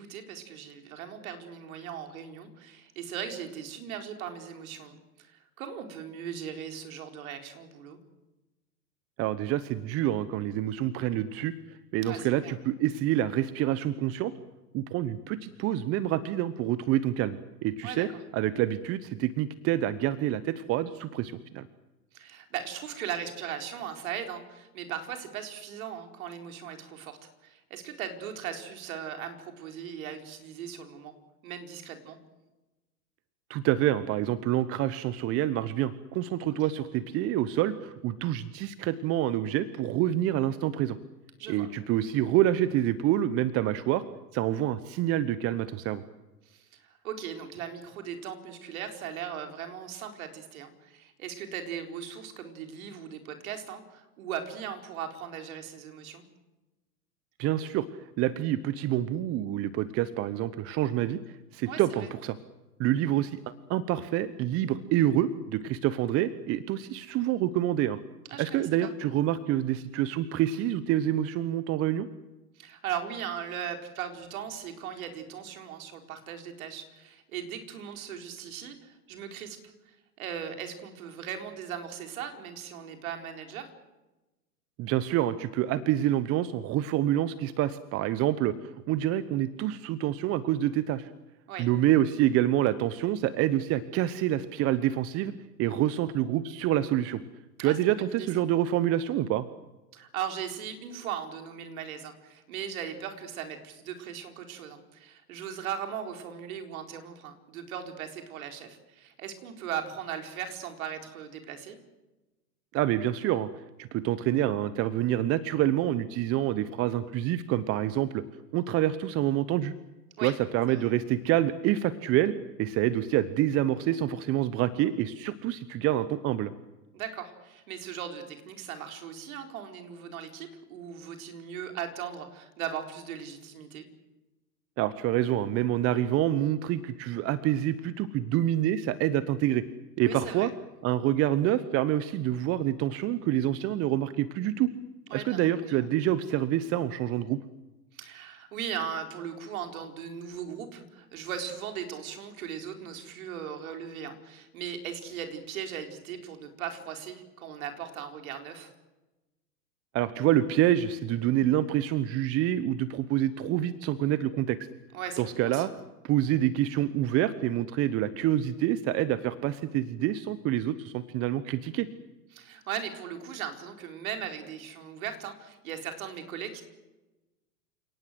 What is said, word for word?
Écouter parce que j'ai vraiment perdu mes moyens en réunion et c'est vrai que j'ai été submergée par mes émotions. Comment on peut mieux gérer ce genre de réaction au boulot? Alors déjà, c'est dur hein, quand les émotions prennent le dessus, mais dans Ouais, ce c'est cas-là, tu clair. peux essayer la respiration consciente ou prendre une petite pause, même rapide, hein, pour retrouver ton calme. Et tu Ouais, d'accord. sais, avec l'habitude, ces techniques t'aident à garder la tête froide sous pression finalement. Bah, je trouve que la respiration, hein, ça aide, hein, mais parfois c'est pas suffisant hein, quand l'émotion est trop forte. Est-ce que tu as d'autres astuces euh, à me proposer et à utiliser sur le moment, même discrètement? Tout à fait, hein, par exemple, l'ancrage sensoriel marche bien. Ok, Concentre-toi sur tes pieds, au sol, ou touche discrètement un objet pour revenir à l'instant présent. je Et vois. tu peux aussi relâcher tes épaules, même ta mâchoire, ça envoie un signal de calme à ton cerveau. Ok, donc la micro-détente musculaire, ça a l'air euh, vraiment simple à tester, hein. Est-ce que tu as des ressources comme des livres ou des podcasts hein, ou applis hein, pour apprendre à gérer ses émotions? Bien sûr, l'appli Petit Bambou ou les podcasts par exemple Change ma vie, c'est Ouais, c'est top hein, vrai. pour ça. Le livre aussi Imparfait, libre et heureux de Christophe André est aussi souvent recommandé, hein. Ah, je Est-ce que connaissais pas. d'ailleurs tu remarques euh, des situations précises où tes émotions montent en réunion? Alors oui, hein, la plupart du temps, c'est quand il y a des tensions hein, sur le partage des tâches. Et dès que tout le monde se justifie, je me crispe. Euh, Est-ce qu'on peut vraiment désamorcer ça, même si on n'est pas manager? Bien sûr, hein, tu peux apaiser l'ambiance en reformulant ce qui se passe. Par exemple, on dirait qu'on est tous sous tension à cause de tes tâches. Oui. Nommer aussi également la tension, ça aide aussi à casser la spirale défensive et recentre le groupe sur la solution. Tu as Ah, c'est déjà une bonne tenté idée ce ça. genre de reformulation ou pas? Alors j'ai essayé une fois hein, de nommer le malaise, hein, mais j'avais peur que ça mette plus de pression qu'autre chose, hein. J'ose rarement reformuler ou interrompre, hein, de peur de passer pour la chef. Est-ce qu'on peut apprendre à le faire sans paraître euh, déplacé? Ah mais bien sûr, hein, tu peux t'entraîner à intervenir naturellement en utilisant des phrases inclusives comme par exemple «On traverse tous un moment tendu». Tu vois, Oui, ça c'est permet de vrai. rester calme et factuel et ça aide aussi à désamorcer sans forcément se braquer et surtout si tu gardes un ton humble. D'accord. Mais ce genre de technique, ça marche aussi hein, quand on est nouveau dans l'équipe ou vaut-il mieux attendre d'avoir plus de légitimité? Alors tu as raison, hein, même en arrivant, montrer que tu veux apaiser plutôt que dominer, ça aide à t'intégrer. Et Oui, c'est vrai. parfois, un regard neuf permet aussi de voir des tensions que les anciens ne remarquaient plus du tout. Oui, Est-ce que bien d'ailleurs tu entendu. as déjà observé ça en changeant de groupe? Oui, hein, pour le coup, hein, dans de nouveaux groupes, je vois souvent des tensions que les autres n'osent plus euh, relever, hein. Mais est-ce qu'il y a des pièges à éviter pour ne pas froisser quand on apporte un regard neuf? Alors tu vois, le piège, c'est de donner l'impression de juger ou de proposer trop vite sans connaître le contexte. Ouais, Dans c'est ce courant aussi. cas-là, poser des questions ouvertes et montrer de la curiosité, ça aide à faire passer tes idées sans que les autres se sentent finalement critiqués. Ouais, mais pour le coup, j'ai l'impression que même avec des questions ouvertes, hein, il y a certains de mes collègues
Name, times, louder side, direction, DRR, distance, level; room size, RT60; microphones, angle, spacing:
voice 1, 0.0-8.0 12.0-12.6 17.8-18.1 22.1-31.1 31.4-32.2 36.6-36.7 41.4-41.7 46.4-56.2 61.6-62.1 68.3-68.9 72.5-79.6 79.9-83.7 91.5-91.7 97.6-98.3 99.9-111.8 120.2-120.3 120.7-120.9 126.9-133.9 140.0-140.5 145.1-145.9 147.9-158.7 164.9-165.8 172.3-176.6, right 8 dB, 55° right, 5 dB, 4.8 m, -38 dB
voice 2, 9.2-11.5 11.9-14.3 14.7-21.7 33.5-41.0 41.5-44.0 44.3-46.0 57.4-57.9 58.2-62.4 62.8-68.0 68.4-72.1 84.8-91.1 91.6-95.3 95.6-97.2 97.6-99.4 112.7-113.5 113.8-118.2 118.5-119.7 120.2-122.3 122.6-126.5 134.8-139.6 140.0-140.5 140.8-144.7 145.1-147.4 159.9-164.6 165.2-165.7 166.0-171.9, right 12 dB, 30° right, 15 dB, 1.0 m, -27 dB
29.0 x 18.5 x 7.8 m, 1.1 s
hypercardioid pair, 110°, 48 cm